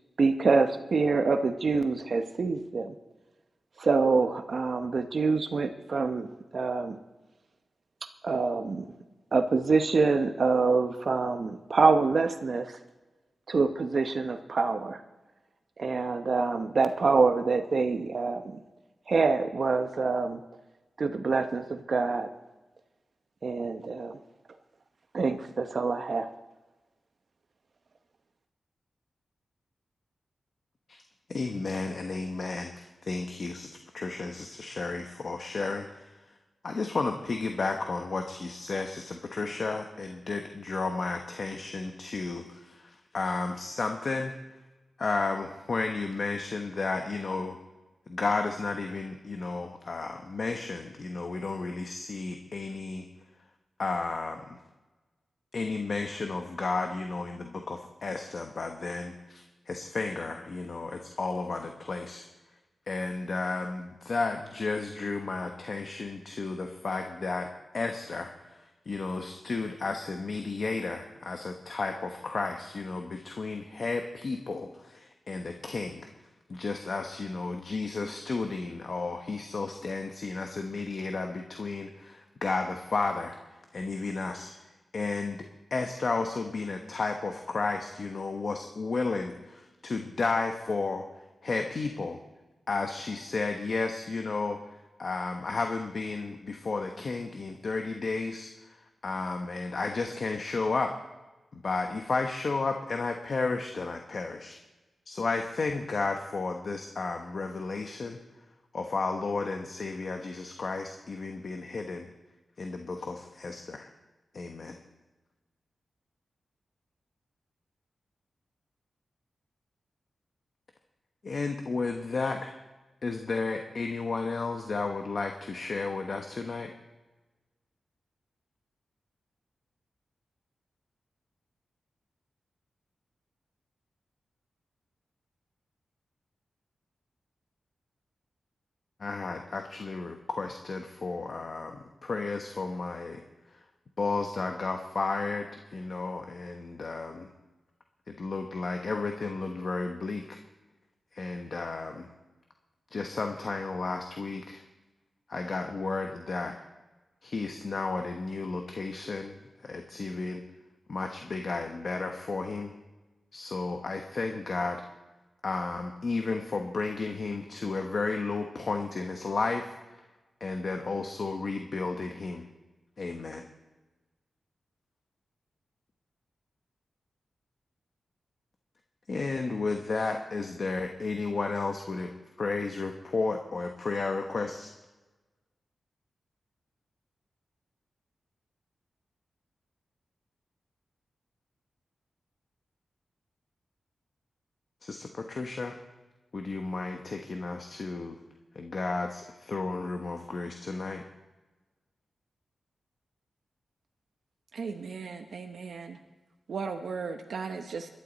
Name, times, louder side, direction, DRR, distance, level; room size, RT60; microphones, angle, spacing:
voice 1, 0.2-2.9 3.8-7.0 8.2-8.9 9.3-12.7 13.5-15.0 15.8-18.4 19.1-20.4 21.0-22.3 23.4-24.2 25.1-26.3, right 4 dB, 55° right, 9 dB, 0.9 m, -26 dB
voice 2, 31.3-36.1 36.6-44.3 45.0-47.6 48.1-53.1 53.8-54.4 55.5-62.2 62.9-67.5 67.7-76.1 76.5-83.4 83.7-84.5 84.9-91.1 91.4-92.2 92.7-94.6 95.0-100.9 101.5-104.6 105.1-108.2 108.7-112.1 112.6-113.9 114.3-114.8 121.2-122.6 123.0-126.7 139.0-143.2 144.0-147.3 148.1-150.4 151.1-152.1 152.9-154.6 155.3-156.6 157.2-159.4 159.6-160.4 160.9-162.7 163.3-164.9 165.4-169.7 170.4-172.5 173.0-173.5 179.1-182.1 182.4-184.7 194.8-195.8 196.3-198.2 198.5-201.0, left 3 dB, 50° left, 4 dB, 1.2 m, -33 dB
voice 3, 204.5-206.0 206.5-207.9, right 5 dB, 80° right, 5 dB, 1.1 m, -36 dB
22.0 x 12.0 x 4.1 m, 1.1 s
wide cardioid pair, 115°, 0 cm